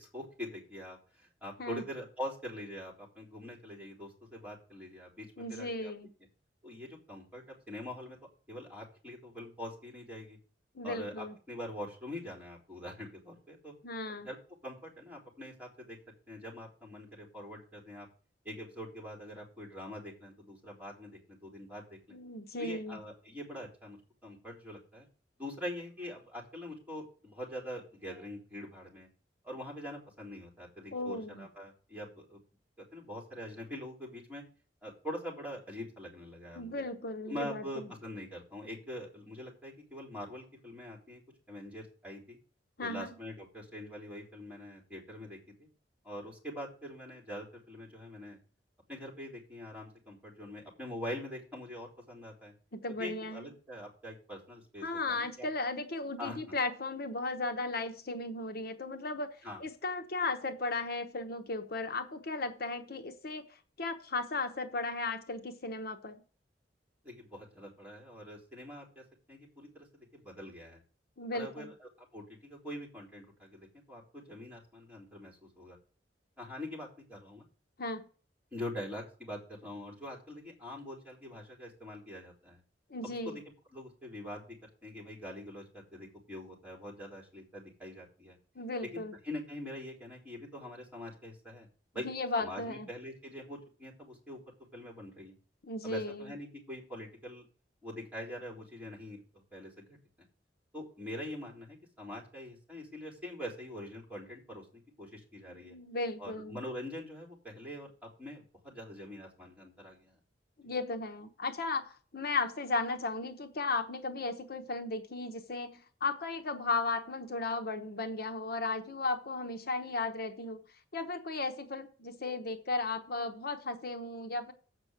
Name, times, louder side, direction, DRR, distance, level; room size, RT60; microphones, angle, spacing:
voice 1, 0.0-5.9 6.6-8.2 8.5-10.4 10.8-13.7 14.1-14.4 14.6-16.0 16.3-18.1 18.4-22.2 22.6-25.1 25.4-29.1 29.4-32.4 32.8-34.4 34.8-36.7 37.3-41.2 41.5-42.4 42.8-45.7 46.0-48.4 48.9-52.5 53.0-55.5 56.2-56.4 59.4-59.6 67.0-70.8 71.3-75.8 76.4-77.4 78.5-82.6 83.0-83.4 83.7-84.6 84.8-88.4 88.8-91.7 91.9-92.1 92.4-95.3 95.8-97.5 97.8-99.2 99.5-100.0 100.7-104.7 105.0-105.8 106.2-110.2, left 1 dB, 10° right, -2 dB, 3.8 m, -44 dB
voice 2, 5.4-6.1 10.7-11.3 13.8-14.3 22.1-23.0 30.9-31.5 36.6-37.8 42.8-43.1 52.7-53.5 54.8-59.3 59.6-63.4 63.8-66.2 71.2-71.7 77.8-78.1 82.9-83.4 88.6-89.1 92.0-92.9 95.6-96.3 105.5-106.6 110.6-120.6 120.9-124.5, left 3 dB, 60° left, 6 dB, 1.0 m, -35 dB
8.0 x 5.8 x 7.9 m, 0.40 s
head